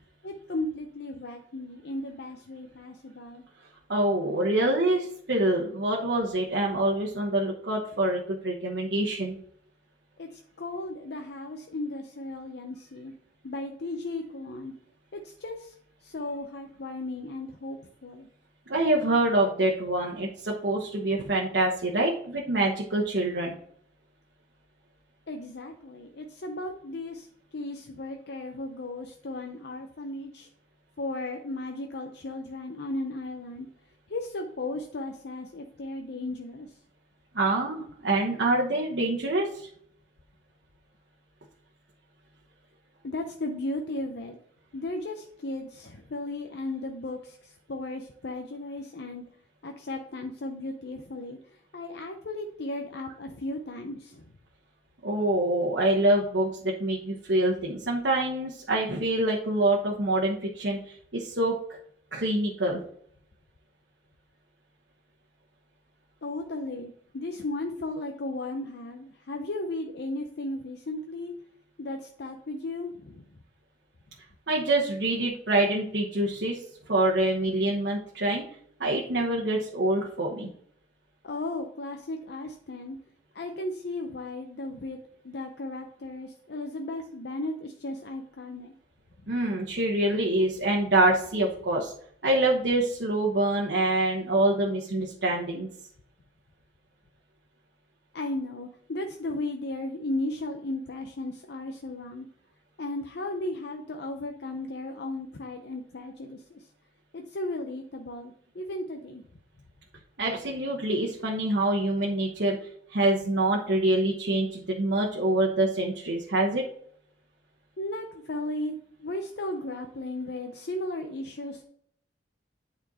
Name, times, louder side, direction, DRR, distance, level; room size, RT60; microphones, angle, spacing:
voice 1, 0.2-3.5 10.2-13.1 13.4-14.7 15.1-15.8 16.0-18.3 25.3-27.3 27.5-30.5 31.0-33.7 34.1-36.7 43.0-44.4 44.7-49.2 49.6-54.2 66.2-71.3 71.8-73.2 81.2-83.0 83.3-85.0 85.2-88.7 98.1-102.3 102.8-106.7 107.1-109.2 117.8-121.6, left 2 dB, 65° left, 4 dB, 0.7 m, -35 dB
voice 2, 3.9-9.3 18.7-23.6 37.3-39.7 55.0-61.5 62.1-62.8 74.5-76.6 76.9-78.4 78.8-80.5 89.3-91.9 92.2-95.7 110.2-112.6 112.9-116.6, right 1 dB, 75° right, -2 dB, 1.2 m, -26 dB
8.9 x 4.4 x 4.1 m, 0.65 s
head